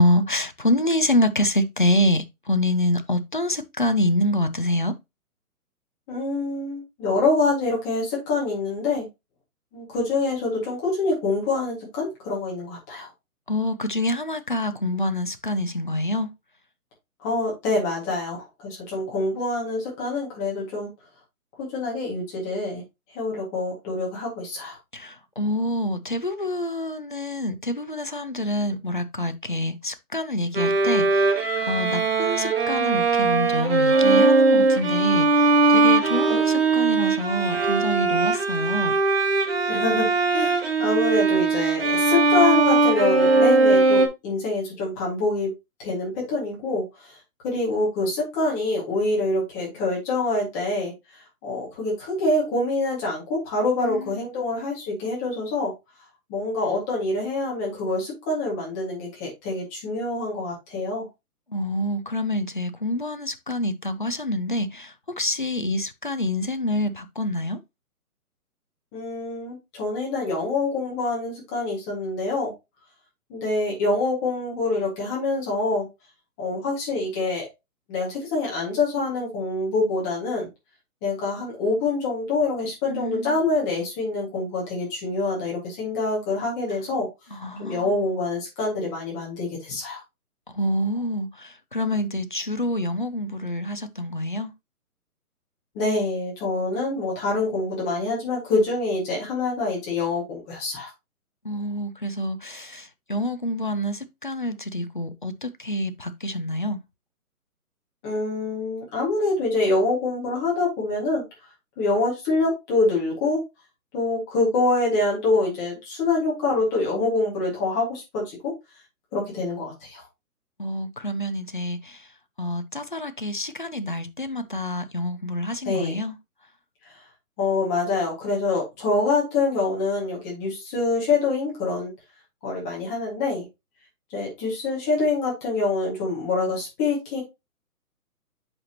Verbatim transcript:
어 본인이 생각했을 때 본인은 어떤 습관이 있는 것 같으세요? 음 여러 가지 이렇게 습관이 있는데 음 그중에서도 좀 꾸준히 공부하는 습관? 그런 거 있는 것 같아요. 어 그중에 하나가 공부하는 습관이신 거예요? 어 네 맞아요. 그래서 좀 공부하는 습관은 그래도 좀 꾸준하게 유지를 해 오려고 노력을 하고 있어요. 어 대부분은 대부분의 사람들은 뭐랄까 이렇게 습관을 얘기할 때 어 나쁜 습관을 이렇게 먼저 얘기하는 것 같은데 되게 좋은 습관이라서 굉장히 놀랐어요. 아무래도 이제 습관 같은 경우는 매일매일 또 인생에서 좀 반복이 되는 패턴이고, 그리고 그 습관이 오히려 이렇게 결정할 때 어 그게 크게 고민하지 않고 바로바로 그 음. 행동을 할 수 있게 해 줘서서 뭔가 어떤 일을 해야 하면 그걸 습관으로 만드는 게 게 되게 중요한 것 같아요. 어 그러면 이제 공부하는 습관이 있다고 하셨는데 혹시 이 습관이 인생을 바꿨나요? 음 저는 일단 영어 공부하는 습관이 있었는데요. 근데 영어 공부를 이렇게 하면서 어 확실히 이게 내가 책상에 앉아서 하는 공부보다는 내가 한 오 분 정도 이렇게 십 분 정도 음. 짬을 낼 수 있는 공부가 되게 중요하다 이렇게 생각을 하게 돼서 좀 영어 아. 공부하는 습관들을 많이 만들게 됐어요. 어. 그러면 이제 주로 영어 공부를 하셨던 거예요? 네. 저는 뭐 다른 공부도 많이 하지만 그중에 이제 하나가 이제 영어 공부였어요. 어 그래서 영어 공부하는 습관을 들이고 어떻게 바뀌셨나요? 음 아무래도 이제 영어 공부를 하다 보면은 또 영어 실력도 늘고 또 그거에 대한 또 이제 순환 효과로 또 영어 공부를 더 하고 싶어지고 그렇게 되는 것 같아요. 어 그러면 이제 어 짜잘하게 시간이 날 때마다 영어 공부를 하신 네. 거예요? 어 맞아요. 그래서 저 같은 경우는 이렇게 뉴스 쉐도잉 그런 거를 많이 하는데, 이제 뉴스 쉐도잉 같은 경우는 좀 뭐랄까 스피킹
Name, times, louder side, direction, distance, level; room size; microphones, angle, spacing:
voice 1, 0.0-4.9 13.5-16.3 24.9-38.9 53.8-54.1 61.5-67.6 82.9-83.4 87.3-88.0 90.5-94.5 101.4-106.8 120.6-122.0 122.4-126.1, left 1 dB, 35° left, 0.5 m, -26 dB
voice 2, 6.1-9.1 9.7-13.1 17.2-20.9 21.6-22.8 23.1-24.8 36.3-36.4 39.7-45.5 45.8-46.8 47.4-50.9 51.4-55.7 56.3-61.1 68.9-72.5 73.3-75.9 76.4-77.5 77.9-80.5 81.0-87.1 87.6-90.0 95.8-100.9 108.0-111.2 111.8-113.4 113.9-118.5 119.1-120.0 125.7-126.0 127.4-131.9 132.4-133.5 134.1-137.2, left 3 dB, 10° left, 1.9 m, -25 dB
Bowed string instrument, 30.5-44.1, right 3 dB, 40° right, 1.5 m, -20 dB
7.8 x 5.9 x 2.9 m
hypercardioid pair, 175°, 45 cm